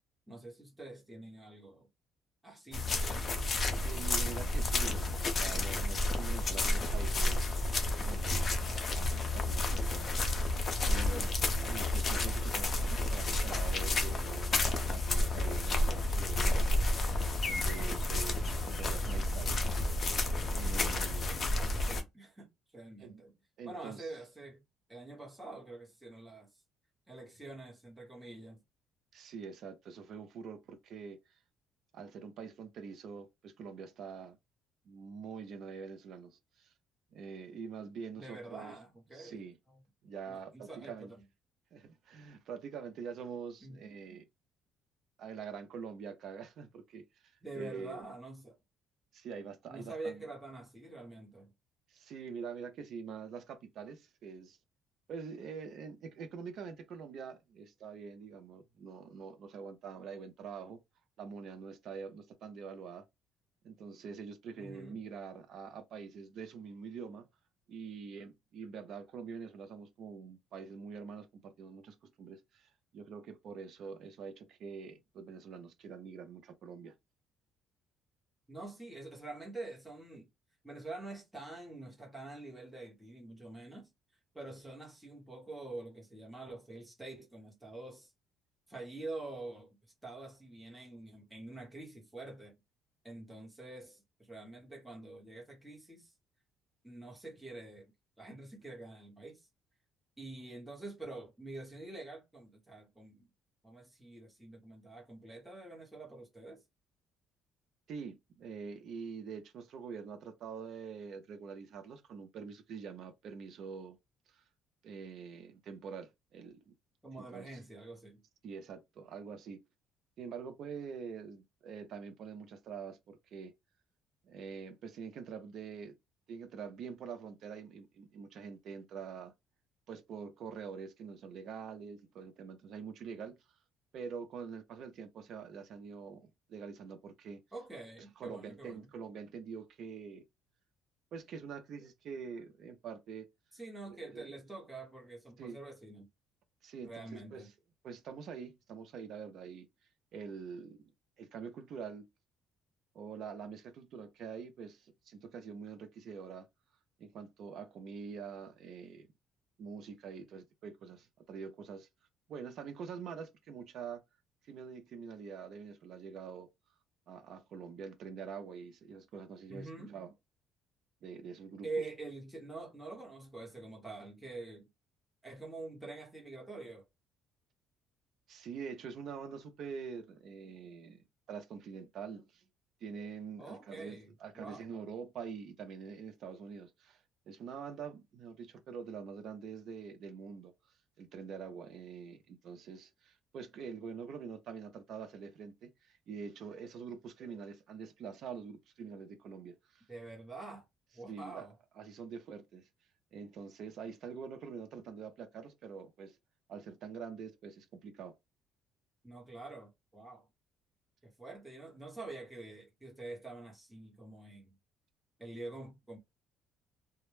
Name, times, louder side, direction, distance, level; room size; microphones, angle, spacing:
voice 1, 0.3-1.9 2.4-3.3 10.8-11.4 21.3-23.3 23.6-24.6 24.9-26.5 27.1-28.6 38.2-39.4 40.3-41.2 43.6-43.9 47.4-48.6 49.7-51.5 64.6-65.0 78.5-80.3 80.6-83.9 84.3-88.1 88.7-89.8 90.0-92.6 93.0-96.1 96.8-97.9 98.2-99.5 100.2-103.3 103.6-106.6 117.0-118.2 137.5-138.9 143.5-146.1 146.8-147.5 169.5-169.9 171.6-174.7 175.2-176.8 183.4-184.7 199.9-200.6 200.9-201.5 209.0-210.3 211.0-214.6 215.2-216.0, right 2 dB, 5° right, 0.9 m, -46 dB
sound 1, 2.7-22.0, left 2 dB, 35° left, 0.5 m, -31 dB
voice 2, 3.8-7.6 8.0-10.3 10.8-16.7 17.4-19.6 20.5-21.5 23.0-23.2 23.6-24.1 29.1-31.4 31.9-34.4 34.9-36.7 37.1-38.7 39.1-39.6 40.0-41.1 41.7-44.3 45.2-48.0 49.1-50.2 51.9-54.6 55.1-60.8 61.2-63.0 63.6-67.3 67.7-76.9 107.9-114.0 114.3-114.4 114.8-116.7 117.2-117.5 118.4-119.6 120.2-123.5 124.2-126.0 126.3-129.3 129.9-133.4 133.9-137.4 138.2-140.2 141.1-143.3 143.9-144.3 145.4-145.6 146.6-147.5 147.8-149.7 150.1-150.8 151.2-152.1 152.9-156.5 157.0-159.1 159.6-161.9 162.3-164.0 164.5-166.5 167.1-170.1 171.0-171.7 178.3-182.4 182.8-190.5 191.0-199.8 201.1-201.5 201.8-202.7 203.1-206.2 206.5-208.2, right 6 dB, 60° right, 0.5 m, -45 dB
2.2 x 2.0 x 3.1 m
cardioid pair, 130°, 0 cm